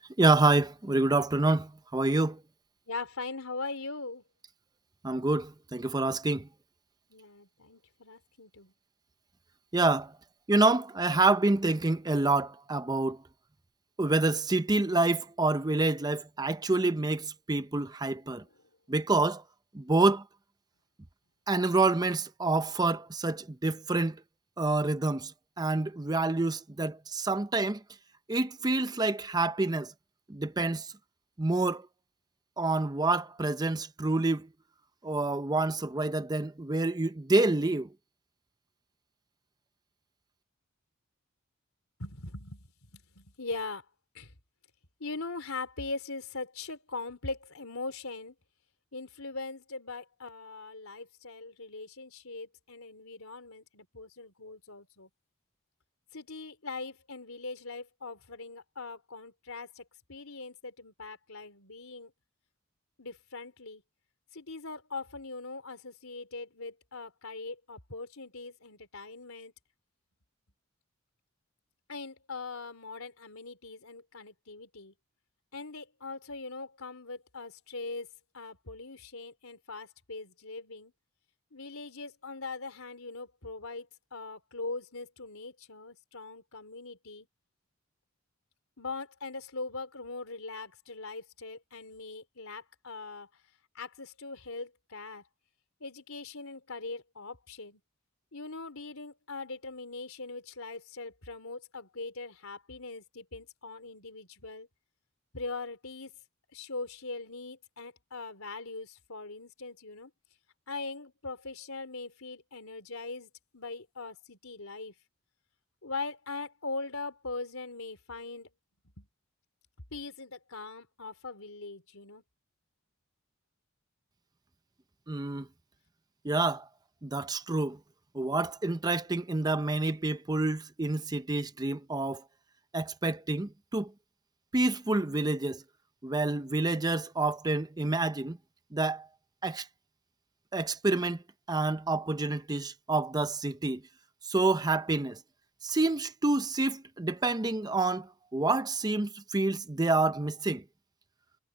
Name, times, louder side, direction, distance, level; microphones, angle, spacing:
voice 1, 0.2-2.4 5.0-6.5 9.7-10.1 10.5-13.2 14.0-18.4 18.9-19.4 19.7-20.2 21.5-24.2 24.6-25.3 25.6-27.8 28.3-29.9 30.3-30.9 31.4-31.8 32.6-34.5 35.0-37.9 125.1-125.5 126.2-126.7 127.0-127.8 128.1-132.2 132.7-133.9 134.5-135.6 136.0-138.4 138.7-139.1 139.4-139.7 140.5-141.2 141.5-143.8 144.3-145.2 145.6-150.6, right 2 dB, 20° right, 0.6 m, -27 dB
voice 2, 2.9-4.2 7.1-8.7 42.0-43.8 44.1-44.3 45.0-48.3 48.9-55.1 56.1-59.8 60.1-62.1 63.0-63.8 64.3-69.5 71.9-74.9 75.5-78.1 78.3-80.9 81.5-87.3 88.8-93.3 93.8-95.2 95.8-97.8 98.3-104.7 105.3-106.1 106.5-110.1 110.7-114.9 115.8-118.5 119.0-119.1 119.9-122.2, left 3 dB, 85° left, 3.6 m, -41 dB
head